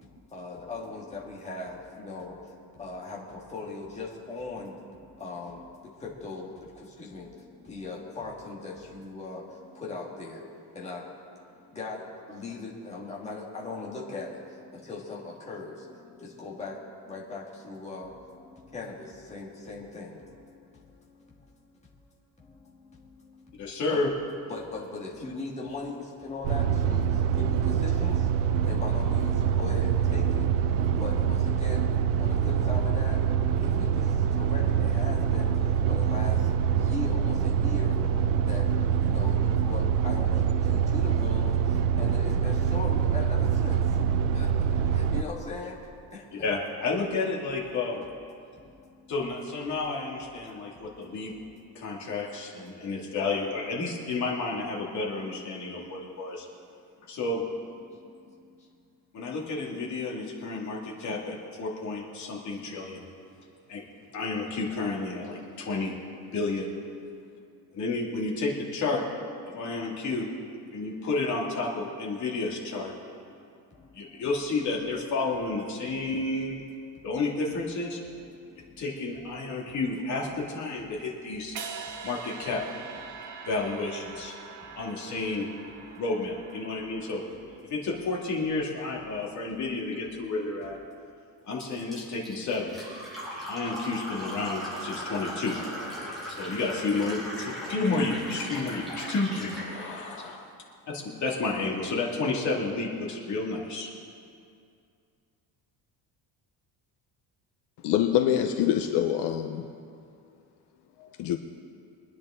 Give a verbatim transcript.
Uh, the other ones that we have, you know, uh, have a portfolio just on um, the crypto, excuse me, the uh, quantum that you uh, put out there. And I got leave it. I'm, I'm not. I don't want to look at it until something occurs. Just go back, right back to uh, cannabis. Same, same thing. Yes, sir. But but but if you need the money and all that to get the positions, then by all means go ahead and take it. But once again, on the flip side of that, if this is correct, it has been for the last year, almost a year, that you know what I went to, to the room, and it's been showing me that ever since. You know what I'm saying? Yeah, I look at it like um, so. So now I understand like what the lead contracts and, and its value. At least in my mind, I have a better understanding of what it was. So when I look at Nvidia and its current market cap at four point something trillion, and I M Q currently at like twenty billion, and then you, when you take the chart of I M Q and you put it on top of Nvidia's chart, you, you'll see that they're following the same. The only difference is taking I M Q half the time to hit these market cap valuations on the same roadmap. You know what I mean? So if it took fourteen years for, uh, for Nvidia to get to where they're at, I'm saying this taking seven. I M Q's been around since twenty-two. So you got a few more, a few more years, a few more years, two years. That's, that's my angle. So that twenty-seven leap looks real nice. Let, let me ask you this though, um,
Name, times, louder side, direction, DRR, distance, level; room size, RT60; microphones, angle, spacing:
voice 1, 0.3-21.8 22.4-24.1 24.5-30.5 31.0-46.4 48.6-49.1 50.7-52.1 53.0-53.2 55.5-55.8 57.8-58.7 67.0-67.5 73.7-74.3 75.9-76.0 78.3-78.8 83.1-83.5 84.6-85.1 86.8-87.1 87.6-87.7 89.1-89.5 100.2-100.3, left 3 dB, 15° left, -4 dB, 1.8 m, -40 dB
voice 2, 23.6-24.1 46.3-48.0 49.1-51.3 51.7-56.5 57.1-57.4 59.1-63.0 63.7-63.8 64.1-65.9 66.3-66.7 67.7-69.0 69.5-70.3 70.7-72.9 73.9-76.6 77.0-78.0 78.8-81.6 82.0-82.6 83.4-84.3 84.8-85.5 86.0-87.2 87.7-90.8 91.4-92.7 93.3-95.6 96.3-100.5 100.9-103.9, left 3 dB, 45° left, -3 dB, 2.3 m, -31 dB
sound 1, 26.4-45.2, right 7 dB, 90° right, 0.7 m, -25 dB
sound 2, 81.5-87.7, right 6 dB, 70° right, 1.2 m, -43 dB
Fill (with liquid), 91.6-99.7, equal, ahead, 3.9 m, -38 dB
voice 3, 107.8-109.7 111.0-111.4, left 10 dB, 75° left, 5 dB, 0.8 m, -25 dB
24.0 x 9.9 x 3.7 m, 2.4 s
cardioid pair, 180°, 41 cm